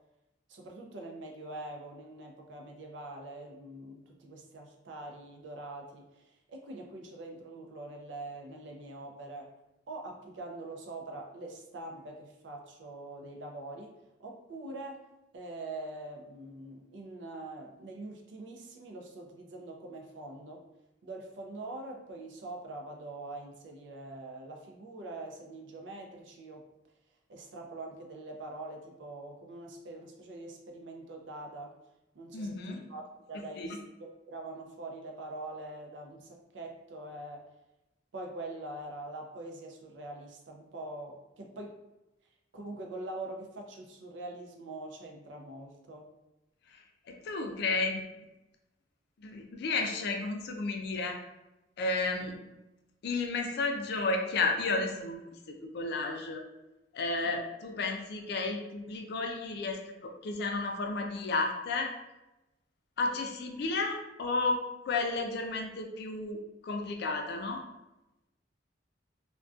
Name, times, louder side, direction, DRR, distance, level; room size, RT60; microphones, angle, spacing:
voice 1, 0.5-6.1 6.5-9.5 9.9-13.9 14.2-15.0 15.3-20.6 21.0-26.6 27.3-31.7 32.1-37.4 38.1-41.7 42.5-46.1 57.2-57.5, right 2 dB, 75° right, 1 dB, 0.4 m, -44 dB
voice 2, 32.3-32.8 33.6-33.8 47.1-48.0 49.2-51.2 51.8-52.4 53.0-55.2 55.5-56.4 56.9-61.9 63.0-67.6, left 3 dB, 65° left, 4 dB, 0.4 m, -32 dB
2.5 x 2.2 x 2.3 m, 0.94 s
head